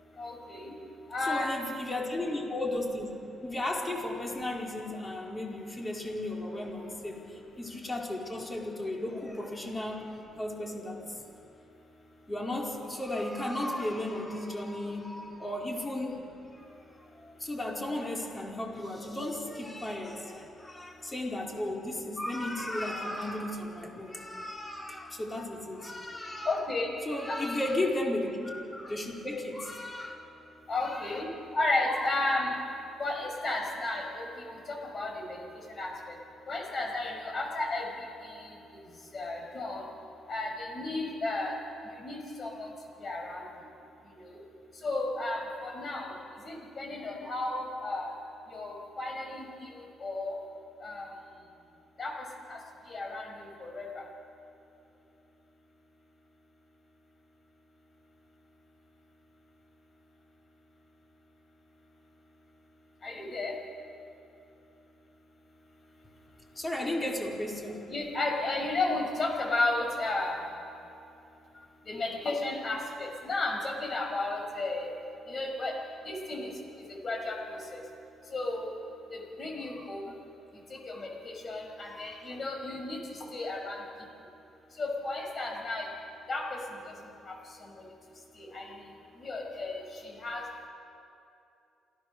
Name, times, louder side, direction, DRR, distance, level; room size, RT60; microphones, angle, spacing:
voice 1, 0.2-0.7 1.1-1.5 26.5-26.9 27.3-27.4 30.7-31.3 31.5-32.5 33.0-35.4 35.8-35.9 36.5-38.8 39.1-39.8 40.3-41.5 42.0-42.7 43.0-43.4 44.2-44.4 44.8-46.1 46.4-48.1 48.5-49.7 50.0-50.3 50.8-51.1 52.0-52.1 52.5-52.6 52.9-53.9 63.0-63.6 67.9-70.4 71.9-74.9 75.3-75.7 76.0-76.5 77.0-77.8 78.3-78.7 79.1-80.0 80.9-83.0 83.3-83.8 84.8-85.9 86.3-86.4 87.3-87.4 88.5-88.7 89.2-89.8 90.2-90.4, left 2 dB, 40° left, 1 dB, 5.8 m, -33 dB
voice 2, 1.2-3.1 3.4-11.0 12.3-16.2 16.5-16.8 17.2-26.6 27.0-30.3 30.8-31.2 31.8-32.1 66.6-67.9 71.5-71.7 79.7-79.9 80.9-81.1 82.0-82.2, left 1 dB, 20° left, 0 dB, 4.1 m, -35 dB
28.0 x 15.5 x 6.6 m, 2.7 s
cardioid pair, 90°, 0 cm